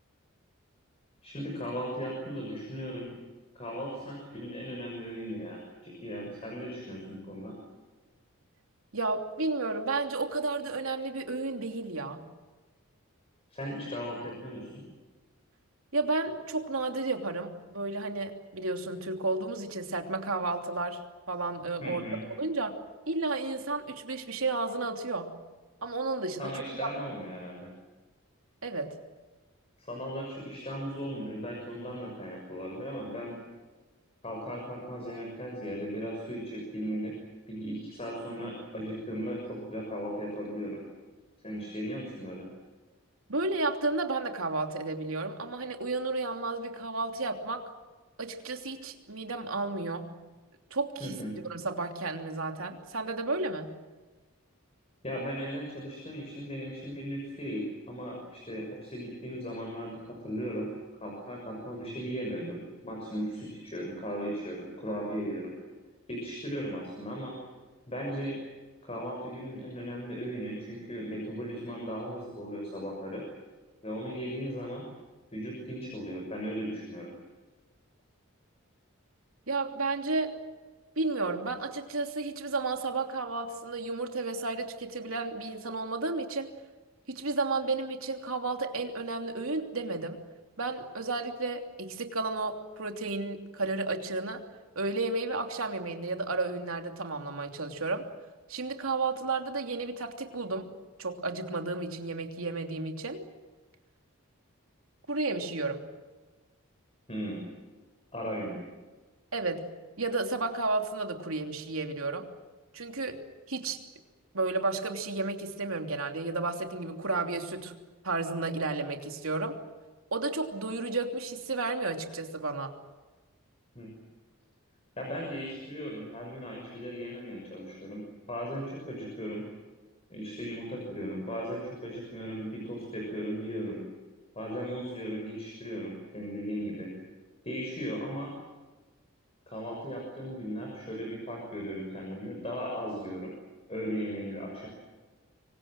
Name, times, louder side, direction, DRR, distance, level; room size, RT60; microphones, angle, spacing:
voice 1, 1.2-3.2 3.5-7.5 13.5-14.8 21.8-22.2 26.4-27.7 29.8-33.4 34.2-37.1 37.5-40.8 41.4-42.5 51.0-51.3 55.0-60.7 61.0-65.5 66.1-67.4 67.9-68.4 68.8-73.2 73.8-74.8 75.3-77.1 107.1-107.4 108.1-108.6 123.7-123.9 125.0-129.4 130.1-133.8 134.3-136.9 137.4-138.3 139.5-143.3 143.7-144.7, equal, 30° left, 0 dB, 6.4 m, -37 dB
voice 2, 8.9-12.3 15.9-22.1 22.4-22.7 23.1-25.3 25.8-26.9 28.6-29.0 43.3-47.7 48.2-50.1 50.7-51.2 51.5-53.7 79.5-80.4 81.0-86.5 87.1-90.2 90.6-94.4 94.7-98.1 98.5-100.7 101.0-103.2 105.1-105.8 109.3-109.6 110.0-112.3 112.7-113.2 113.5-113.8 114.3-117.7 118.0-119.6 120.1-122.7, right 3 dB, 80° right, 4 dB, 3.0 m, -32 dB
26.5 x 24.0 x 7.6 m, 1.3 s
head